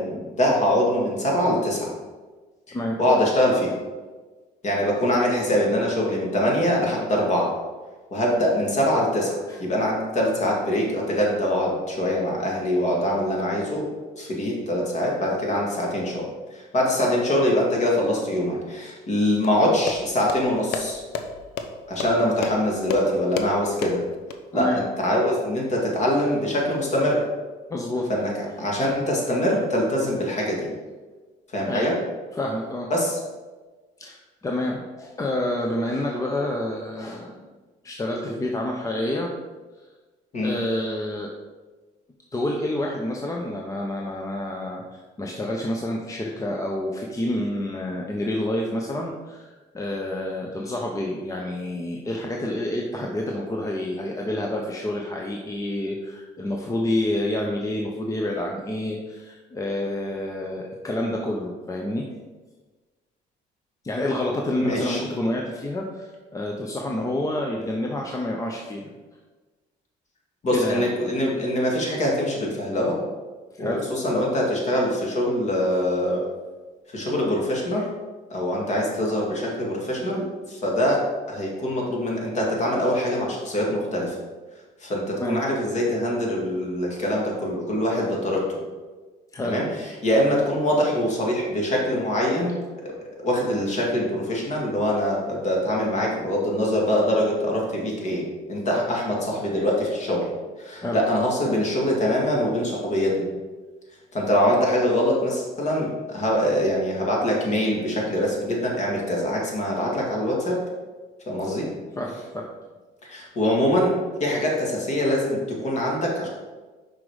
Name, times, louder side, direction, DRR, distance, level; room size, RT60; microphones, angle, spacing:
voice 1, 0.0-1.9 2.7-3.7 4.6-7.5 8.1-13.9 14.2-21.0 21.9-24.0 24.5-27.2 28.1-28.3 28.6-30.7 31.5-31.9 32.9-33.2 40.3-40.6 64.6-65.0 70.4-73.0 73.6-76.2 76.9-77.9 78.3-84.2 84.8-88.5 89.4-89.7 90.0-92.5 92.8-92.9 93.2-98.2 98.5-100.3 100.6-103.3 104.1-110.6 111.3-111.7 113.0-113.9 114.2-116.3, equal, 45° left, -2 dB, 2.2 m, -23 dB
sound 1, 19.4-24.4, left 5 dB, 85° left, 0.7 m, -32 dB
voice 2, 27.7-28.1 31.6-31.9 32.3-32.9 34.0-37.5 37.8-39.3 40.4-41.3 42.3-62.1 63.8-68.9 70.5-70.9 73.5-73.9 75.7-75.8 85.2-85.4 89.3-89.6 100.8-101.0 111.4-111.6 111.9-112.5, left 1 dB, 20° left, 0 dB, 0.7 m, -28 dB
5.9 x 4.9 x 4.8 m, 1.3 s
cardioid pair, 110°, 17 cm